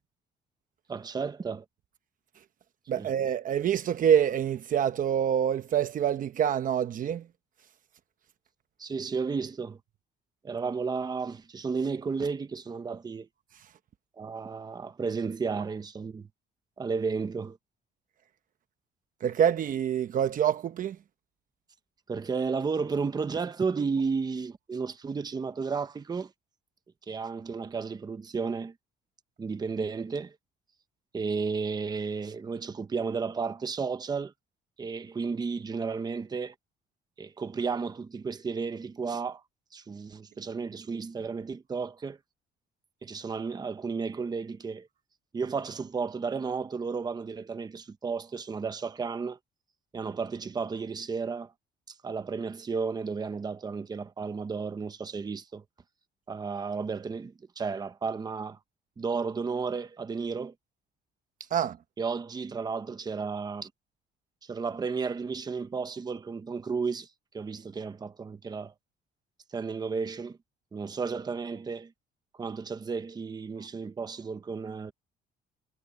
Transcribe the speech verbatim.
Accetta. Beh, Sì. eh, hai visto che è iniziato il Festival di Cannes oggi? Sì, sì, ho visto. Eravamo là, ci sono dei miei colleghi che sono andati a presenziare, insomma, all'evento, Perché di cosa ti occupi? perché lavoro per un progetto di uno studio cinematografico che ha anche una casa di produzione indipendente e noi ci occupiamo della parte social e quindi generalmente eh, copriamo tutti questi eventi qua, su- specialmente su Instagram e TikTok e ci sono al- alcuni miei colleghi che io faccio supporto da remoto, loro vanno direttamente sul posto e sono adesso a Cannes e hanno partecipato ieri sera alla premiazione dove hanno dato anche la Palma d'Oro, non so se hai visto, a Robert, De Ni- cioè la Palma d'Oro d'onore a De Niro Ah, e oggi tra l'altro c'era c'era la premiere di Mission Impossible con Tom Cruise, che ho visto che hanno fatto anche la standing ovation. Non so esattamente quanto ci azzecchi Mission Impossible con,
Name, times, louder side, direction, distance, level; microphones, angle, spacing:
voice 1, 0.9-1.6 2.9-3.1 8.8-9.8 10.4-13.3 14.2-16.3 16.8-17.6 22.1-26.3 27.1-28.7 29.4-30.4 31.1-34.3 34.8-36.5 37.2-39.4 39.7-42.2 43.0-44.9 45.3-49.4 49.9-51.5 51.9-55.6 56.3-58.6 59.0-60.5 62.0-63.7 64.4-67.1 67.3-68.7 69.5-70.4 70.7-71.9 72.3-74.9, right 5 dB, 20° right, 1.0 m, -33 dB
voice 2, 2.9-7.3 19.2-21.0 61.5-61.8, right 9 dB, 45° right, 0.9 m, -26 dB
cardioid pair, 150°, 19 cm